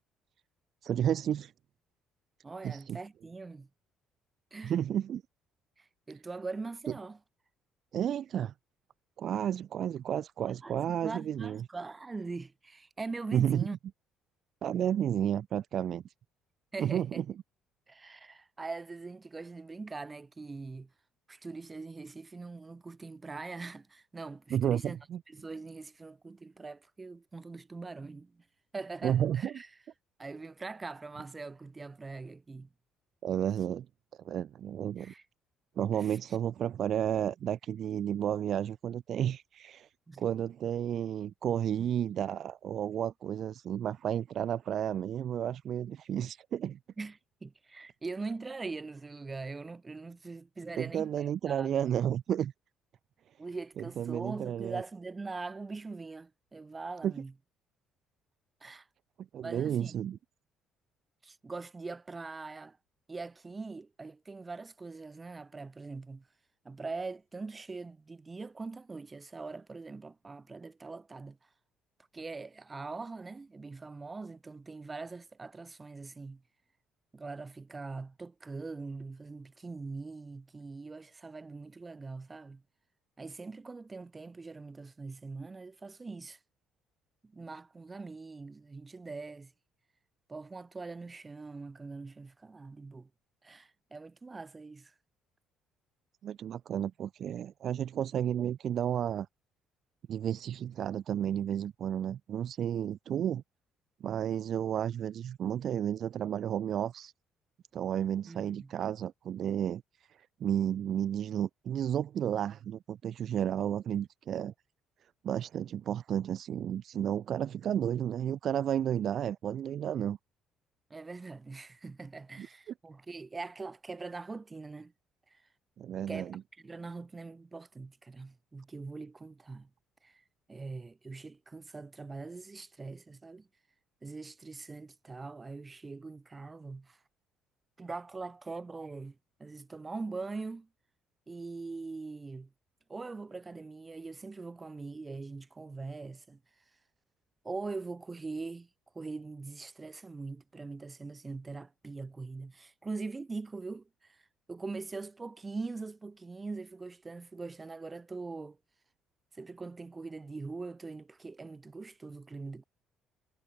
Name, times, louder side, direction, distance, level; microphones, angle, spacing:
voice 1, 0.8-1.5 2.6-3.0 4.6-5.2 7.9-8.5 9.2-11.7 13.3-13.7 14.6-16.0 16.8-17.2 24.5-25.2 29.0-29.5 33.2-33.9 34.2-35.1 35.8-39.9 40.2-46.8 50.8-52.5 53.8-54.8 57.0-57.1 59.3-60.2 96.2-99.3 100.1-103.4 104.0-107.1 107.7-109.8 110.4-114.5 115.2-120.2 122.4-122.5 125.8-126.4, right 10 dB, 60° right, 0.5 m, -32 dB
voice 2, 2.4-3.7 4.5-4.7 5.8-7.2 10.4-13.8 16.7-17.2 17.9-20.9 21.3-25.0 25.3-28.4 28.7-29.7 30.2-32.7 35.0-35.2 36.0-36.2 40.1-40.2 47.0-51.9 53.4-57.3 58.6-58.9 59.4-60.1 61.2-62.8 63.1-66.3 66.6-71.4 72.1-76.4 77.1-82.6 83.2-86.4 87.2-89.5 90.3-93.1 93.4-94.9 108.3-108.7 120.9-124.9 125.3-125.4 126.1-129.7 130.0-130.2 130.5-133.5 134.0-137.0 137.8-140.7 141.3-142.5 142.9-146.4 147.4-148.7 148.9-154.2 154.5-158.6 159.3-162.6, right 3 dB, 25° right, 1.3 m, -42 dB
supercardioid pair, 85°, 0 cm